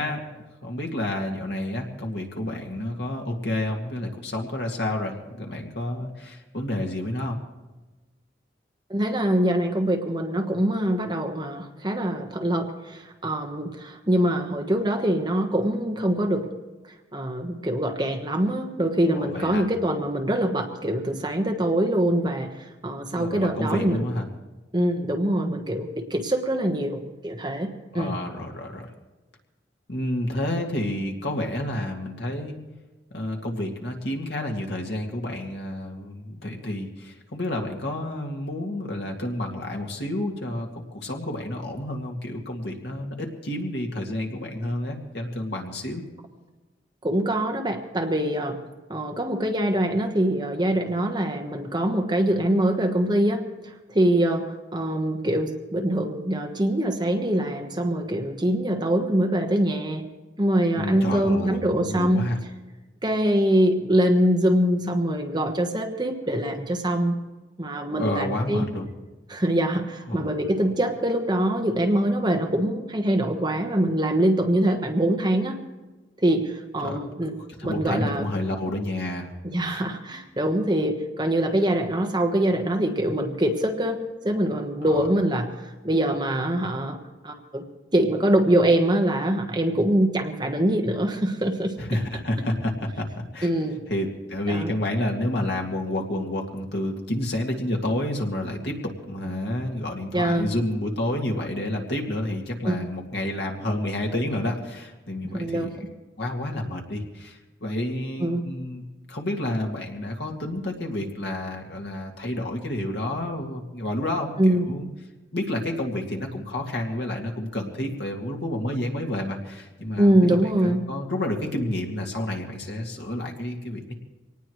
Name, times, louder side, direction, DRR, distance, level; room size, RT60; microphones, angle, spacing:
voice 1, 0.0-7.4 19.1-19.7 23.1-24.3 27.9-28.9 29.9-32.6 33.1-46.0 60.7-62.4 68.0-68.9 70.1-70.3 76.8-77.0 77.6-79.3 79.6-79.8 84.9-85.0 91.8-93.0 93.3-93.5 93.9-105.7 106.2-108.8 109.1-114.9 115.3-123.9, left 1 dB, 65° left, 1 dB, 2.3 m, -30 dB
voice 2, 8.9-16.5 17.1-24.1 24.7-27.7 27.9-28.2 47.0-48.6 48.9-53.5 53.9-60.1 60.4-62.3 63.0-67.2 67.6-68.7 69.3-75.6 76.2-77.4 77.6-78.3 79.4-85.6 85.8-87.6 87.9-92.0 93.4-93.8 94.5-94.7 100.1-100.5 102.6-102.8 105.2-105.7 108.2-108.4 114.4-114.7 120.0-120.8, right 1 dB, 25° right, 4 dB, 1.2 m, -24 dB
24.0 x 18.5 x 3.2 m, 1.2 s
head